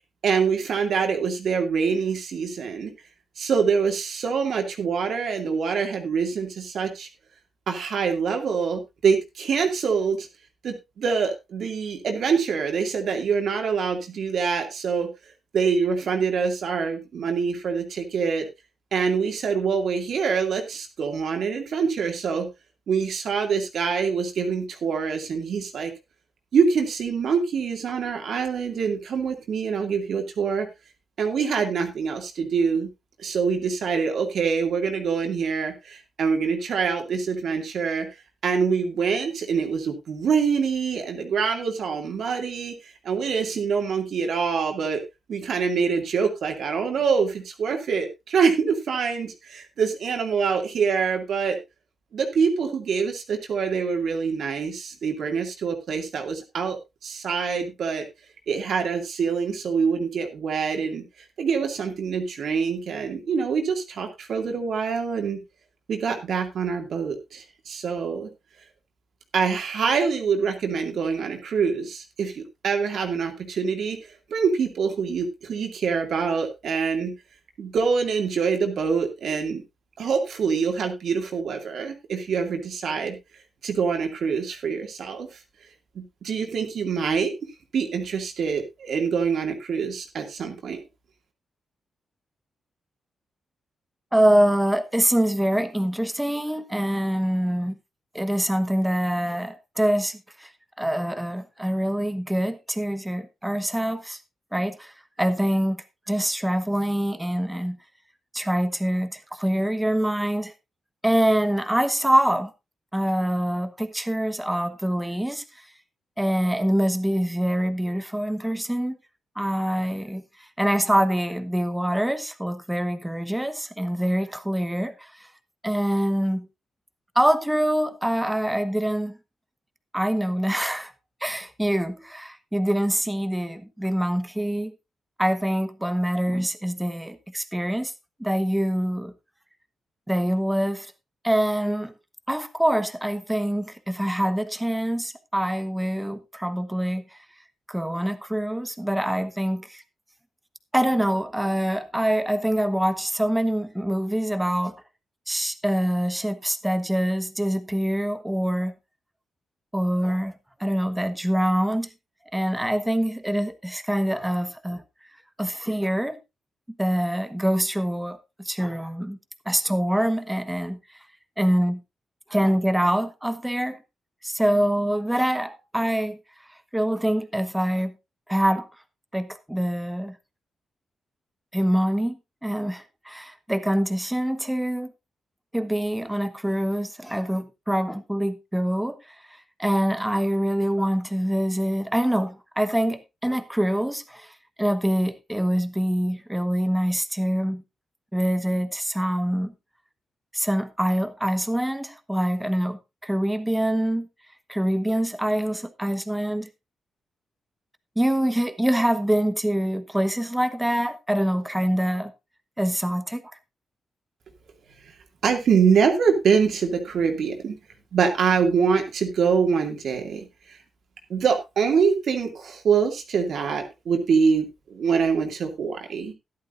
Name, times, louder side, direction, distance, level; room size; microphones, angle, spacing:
voice 1, 0.2-2.9 3.4-7.1 7.7-10.3 10.6-15.1 15.5-18.5 18.9-22.5 22.9-25.9 26.5-30.7 31.2-32.9 33.2-38.1 38.4-42.7 43.0-45.0 45.3-51.6 52.1-58.1 58.5-61.0 61.4-65.4 65.9-68.3 69.3-74.0 74.3-77.1 77.6-79.6 80.0-83.2 83.6-85.3 85.9-87.4 87.7-90.8 215.2-217.6 217.9-220.6 221.1-226.1, right 6 dB, 70° right, 2.4 m, -25 dB
voice 2, 94.1-97.7 98.1-100.5 100.8-104.2 104.5-107.8 108.3-110.5 111.0-112.5 112.9-115.4 116.2-119.0 119.4-120.2 120.6-125.3 125.6-126.5 127.1-129.2 129.9-130.9 131.2-134.7 135.2-137.9 138.2-139.1 140.1-140.9 141.2-141.9 142.3-147.1 147.7-149.8 150.7-154.7 155.3-158.7 159.7-160.3 160.6-161.9 162.3-164.8 165.4-166.2 166.8-169.2 169.4-170.8 171.4-171.8 172.3-173.8 174.2-176.2 176.7-178.0 178.3-178.7 179.1-180.2 181.5-182.2 182.4-184.9 185.5-189.0 189.6-194.3 194.6-197.6 198.1-199.5 200.3-204.1 204.5-206.5 208.0-212.1 212.6-213.2, right 1 dB, 5° right, 1.3 m, -25 dB
13.5 x 11.5 x 2.6 m
cardioid pair, 95°, 0 cm